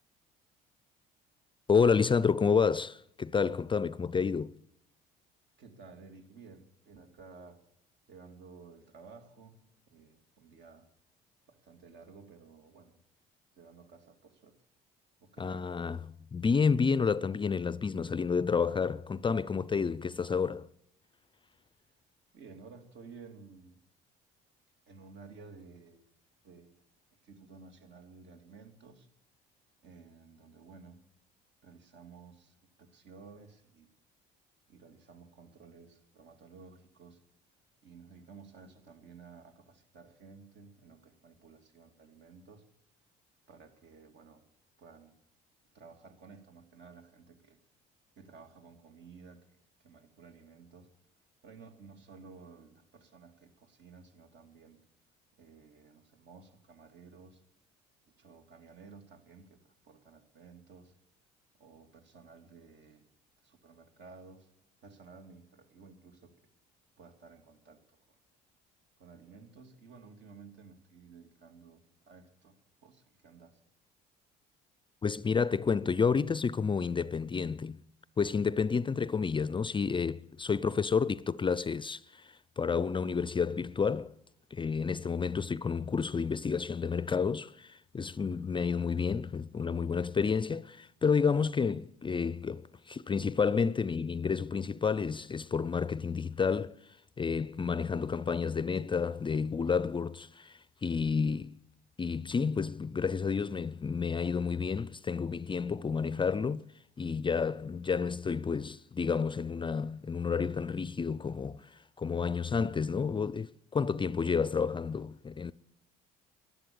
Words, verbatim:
Hola, Lisandro, ¿cómo vas? ¿Qué tal? Contame, ¿cómo te ha ido? ¿Qué tal, Eric? Bien, bien acá llegando del trabajo. Eh, fue un día bastante largo, pero bueno, llegando a casa por suerte. ¿Vos qué tal? Ah, bien, bien, hola también, en las mismas, saliendo de trabajar. Contame, ¿cómo te ha ido? ¿En qué estás ahora? Bien, ahora estoy en, en un área de, de Instituto Nacional de Alimentos, en donde, bueno, realizamos inspecciones y, y realizamos controles bromatológicos y nos dedicamos a eso también a, a capacitar gente en lo que es manipulación de alimentos para que, bueno, puedan trabajar con esto, más que nada la gente que, que trabaja con comida, que, que manipula alimentos. Pero ahí no, no solo las personas que cocinan, sino también, eh, no sé, mozos, camareros, de hecho camioneros también que transportan alimentos, o personal de, de supermercados, personal administrativo incluso que, que pueda estar en contacto con, con alimentos. Y bueno, últimamente me estoy dedicando a esto. ¿Vos en qué andás? Pues mira, te cuento, yo ahorita estoy como independiente, pues independiente entre comillas, ¿no? Sí, eh, soy profesor, dicto clases para una universidad virtual. Eh, en este momento estoy con un curso de investigación de mercados. Es, un- me ha ido muy bien, una muy buena experiencia, pero digamos que eh, principalmente mi, mi ingreso principal es, es por marketing digital, eh, manejando campañas de Meta, de Google AdWords. Y, y sí, pues gracias a Dios me, me ha ido muy bien, pues tengo mi tiempo por manejarlo y ya, ya no estoy pues, digamos, en una, en un horario tan rígido como, como años antes, ¿no? ¿Vos, eh, ¿Cuánto tiempo llevas trabajando en...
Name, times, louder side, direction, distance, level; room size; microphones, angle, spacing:
voice 1, 1.7-4.6 15.4-20.7 75.0-77.8 78.2-84.1 84.5-96.7 97.2-101.6 102.0-106.7 107.0-115.5, left 5 dB, 25° left, 0.5 m, -30 dB
voice 2, 5.6-7.6 8.1-9.6 9.9-10.9 11.5-13.0 13.5-14.6 15.2-15.7 22.3-23.8 24.9-26.0 26.4-26.8 27.1-29.1 29.8-31.0 31.6-33.9 34.7-37.2 37.8-42.7 43.5-44.5 44.8-45.2 45.7-47.6 48.2-50.9 51.4-54.8 55.4-57.4 58.1-60.9 61.6-63.1 63.4-64.5 64.8-66.3 67.0-68.2 69.0-72.6 72.8-73.6, right 4 dB, 60° right, 2.6 m, -54 dB
12.0 x 11.5 x 8.5 m
supercardioid pair, 70°, 21 cm